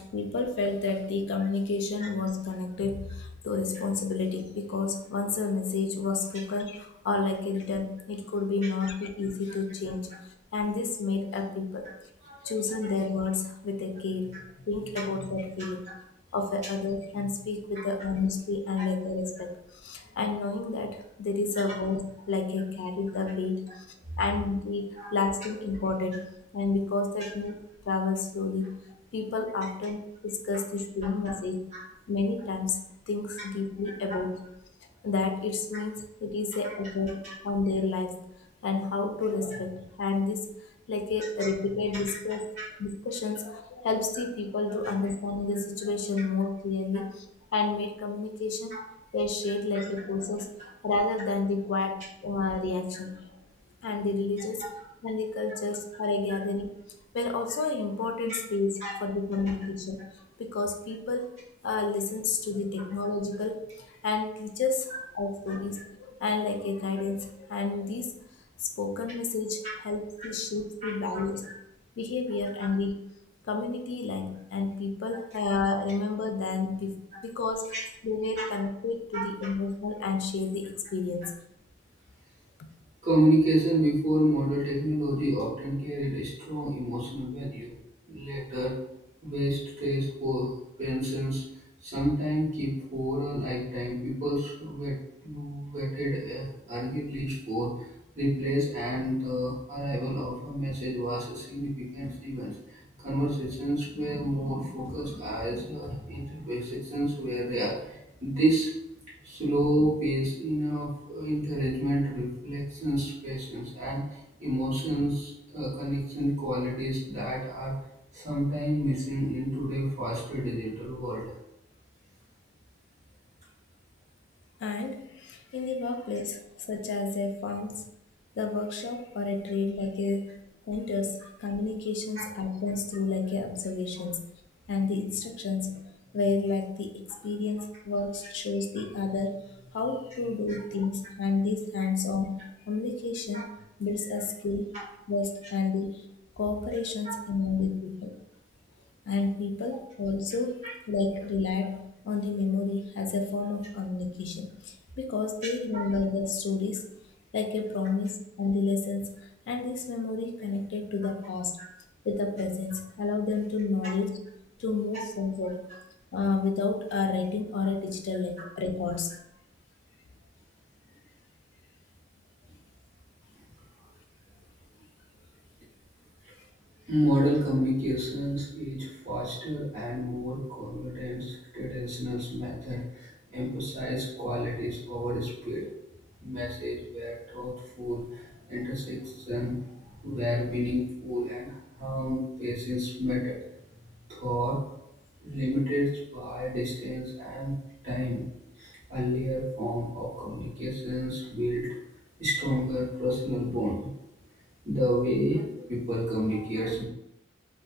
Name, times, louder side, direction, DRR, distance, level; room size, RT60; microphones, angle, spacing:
voice 1, 0.0-10.1 10.5-11.9 12.4-15.9 16.3-19.5 19.8-23.8 24.2-27.5 27.9-28.8 29.1-31.7 32.1-34.4 35.0-38.2 38.6-40.5 40.9-42.5 42.8-47.2 47.5-48.7 49.1-53.4 53.8-54.6 55.0-56.7 57.1-60.1 60.4-61.3 61.6-63.6 64.0-68.1 68.6-71.5 72.0-72.9 73.4-76.9 77.2-77.7 78.0-81.3 124.6-127.8 128.4-130.3 130.7-134.3 134.7-139.4 139.7-143.5 143.8-144.7 145.1-146.0 146.4-148.1 149.1-154.5 155.0-156.9 157.3-159.1 159.5-161.6 162.0-164.2 164.6-165.7 166.1-169.1, left 4 dB, 80° left, 6 dB, 0.3 m, -30 dB
voice 2, 83.0-87.8 88.1-88.7 89.2-90.5 90.8-91.4 91.8-94.9 95.2-97.9 98.1-108.7 109.2-117.8 118.1-121.3 132.2-132.3 140.5-140.6 150.6-150.7 161.6-161.7 176.2-176.3 176.9-185.7 186.2-193.4 194.1-194.6 195.2-197.5 197.8-198.2 198.6-201.7 202.2-203.9 204.6-206.9, equal, 40° right, -7 dB, 1.0 m, -30 dB
2.5 x 2.1 x 2.3 m, 0.80 s
head